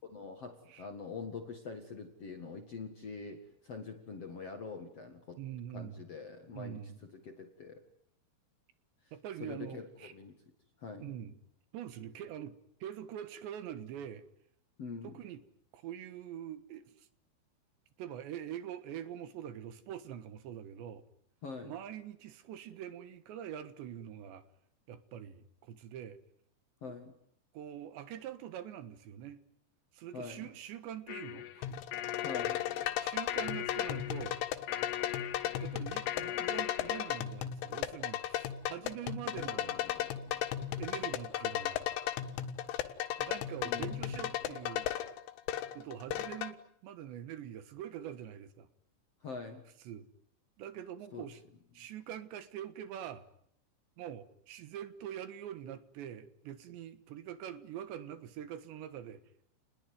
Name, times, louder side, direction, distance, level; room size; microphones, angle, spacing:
voice 1, 0.0-5.4 5.7-7.8 9.4-10.3 10.8-11.1 14.8-15.1 21.4-21.7 26.8-27.1 30.1-30.4 32.2-32.6 39.2-40.4 43.6-44.0 49.2-49.6 51.1-51.3, left 4 dB, 45° left, 2.1 m, -45 dB
voice 2, 5.4-6.0 6.5-7.0 9.1-10.1 11.0-11.4 11.7-14.3 15.0-15.4 15.7-17.1 18.0-21.1 21.6-24.5 24.9-26.2 27.5-29.4 29.9-31.8 33.0-34.4 35.6-39.8 40.8-41.9 43.2-44.9 45.8-48.7 49.9-50.1 50.6-51.4 51.7-53.3 54.0-59.2, right 10 dB, 75° right, 3.6 m, -44 dB
sound 1, 31.1-37.2, left 13 dB, 70° left, 3.4 m, -41 dB
sound 2, 31.6-46.5, left 11 dB, 85° left, 3.8 m, -36 dB
30.0 x 21.0 x 9.5 m
omnidirectional pair, 5.4 m